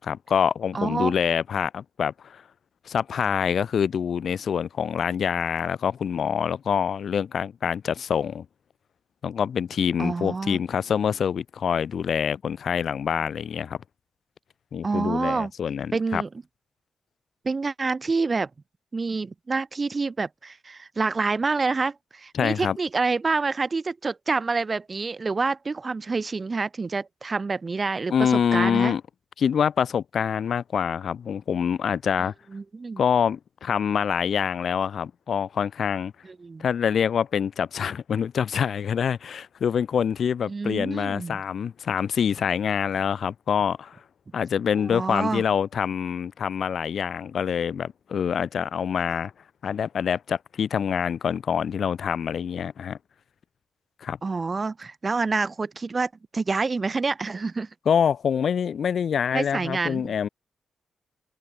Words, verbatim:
ครับก็ของอ๋อผมดูแลพาแบบซัพพลายก็คือดูในส่วนของร้านยาแล้วก็คุณหมอแล้วก็เรื่องการการจัดส่งแล้วก็เป็นทีมอ๋อพวกทีม customer service คอยดูแลคนไข้หลังบ้านอะไรอย่างเงี้ยครับนี่อ๋อคือดูแลส่วนนั้นเป็นครับ เป็นงานที่แบบมีหน้าที่ที่แบบหลากหลายมากเลยนะคะมีเทใช่ครับคนิคอะไรบ้างไหมคะที่จะจดจำอะไรแบบนี้หรือว่าด้วยความเคยชินคะถึงจะทำแบบนี้ได้หรืออืประสบการณ์คะมคิดว่าประสบการณ์มากกว่าครับผมผมอาจจะอืก็มทำมาหลายอย่างแล้วอะครับก็ค่อนข้างอืถ้ามจะเรียกว่าเป็นจับฉ่ายมนุษย์จับฉ่ายก็ได้คือเป็นคนที่แบบอืเปลี่ยนมามสามสามสี่สายงานแล้วครับก็อาจจะเป็นด้อ๋อวยความที่เราทำทำมาหลายอย่างก็เลยแบบเอออาจจะเอามาอะแดปอะแดปจากที่ทำงานก่อนๆที่เราทำอะไรเงี้ยฮะครับ อ๋อแล้วอนาคตคิดว่าจะย้ายอีกไหมคะเนี่ย ก็คงไม่ได้ไม่ได้ย้ายไม่แล้วครับสายงานคุณแอม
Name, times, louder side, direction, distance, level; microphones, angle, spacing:
voice 1, 0.0-2.4 2.9-8.5 9.2-13.8 14.7-16.2 22.3-22.8 28.1-29.0 29.4-32.3 33.0-36.1 36.6-44.0 44.3-49.3 49.6-53.0 54.0-54.2 57.9-60.3, left 7 dB, 65° left, 3.8 m, -25 dB
voice 2, 0.7-1.1 10.0-10.6 14.8-15.5 15.9-16.3 17.4-18.5 18.9-28.9 32.5-33.0 36.2-36.6 40.5-41.4 44.8-45.4 54.2-57.7 59.3-60.1, right 4 dB, 40° right, 2.2 m, -27 dB
supercardioid pair, 45°, 0 cm